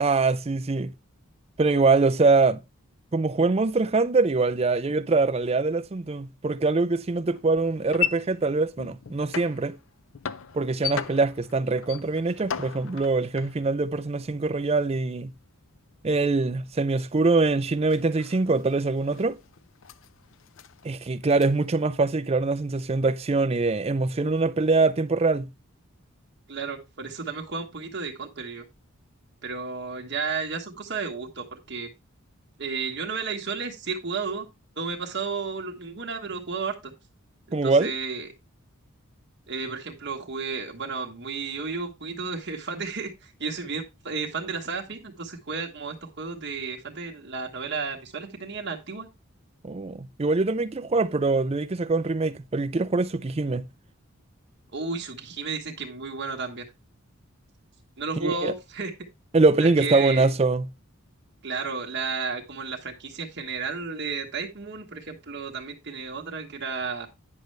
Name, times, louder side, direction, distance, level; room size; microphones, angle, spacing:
voice 1, 0.0-0.9 1.6-2.6 3.1-9.8 10.5-15.3 16.0-19.4 20.8-25.5 37.5-37.9 49.6-53.7 58.2-58.5 59.3-60.7, right 3 dB, 30° right, 0.4 m, -23 dB
sound 1, 7.3-15.1 15.4-21.8, left 7 dB, 60° left, 0.5 m, -37 dB
voice 2, 26.5-28.6 29.4-31.9 32.6-34.5 34.8-36.9 37.5-38.3 39.5-49.1 54.7-56.7 58.0-58.9 59.6-60.3 61.4-67.1, right 4 dB, 55° right, 1.3 m, -33 dB
9.8 x 6.5 x 3.3 m
head